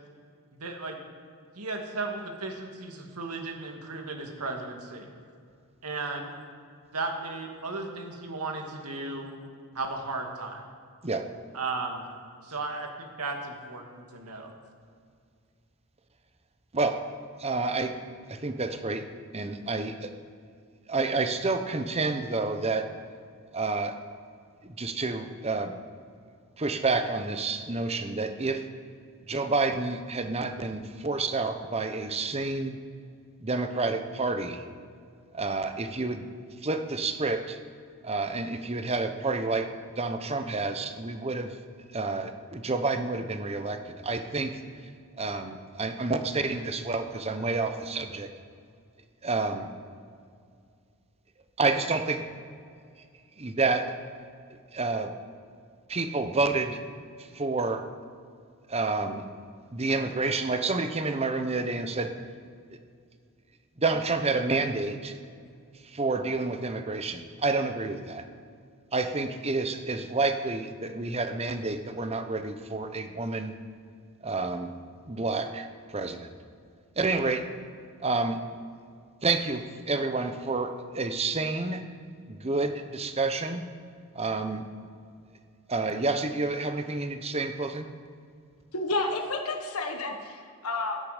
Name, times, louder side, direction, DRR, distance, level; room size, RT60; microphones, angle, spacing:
voice 1, 0.6-1.0 1.6-5.1 5.8-6.3 6.9-9.3 9.7-10.6 11.5-12.1 12.4-14.5, right 3 dB, 90° right, 3 dB, 2.1 m, -35 dB
voice 2, 17.4-17.9 18.3-19.0 19.3-20.1 20.9-22.9 23.5-23.9 24.6-25.7 26.6-28.6 29.3-32.8 33.4-34.6 35.3-36.3 36.6-37.6 38.0-39.7 40.0-41.6 41.9-44.5 45.2-48.3 49.2-49.7 51.6-52.2 53.4-53.9 54.7-55.1 55.9-56.8 57.3-57.8 58.7-59.2 59.7-62.1 63.8-65.1 65.8-68.2 68.9-73.6 74.2-74.7 75.0-76.3 77.0-77.4 78.0-78.4 79.2-81.8 82.3-83.6 84.1-84.6 85.7-87.9, right 3 dB, 30° right, 8 dB, 0.9 m, -29 dB
voice 3, 88.7-91.1, left 2 dB, 75° left, 4 dB, 1.4 m, -31 dB
16.0 x 12.0 x 5.1 m, 2.3 s
head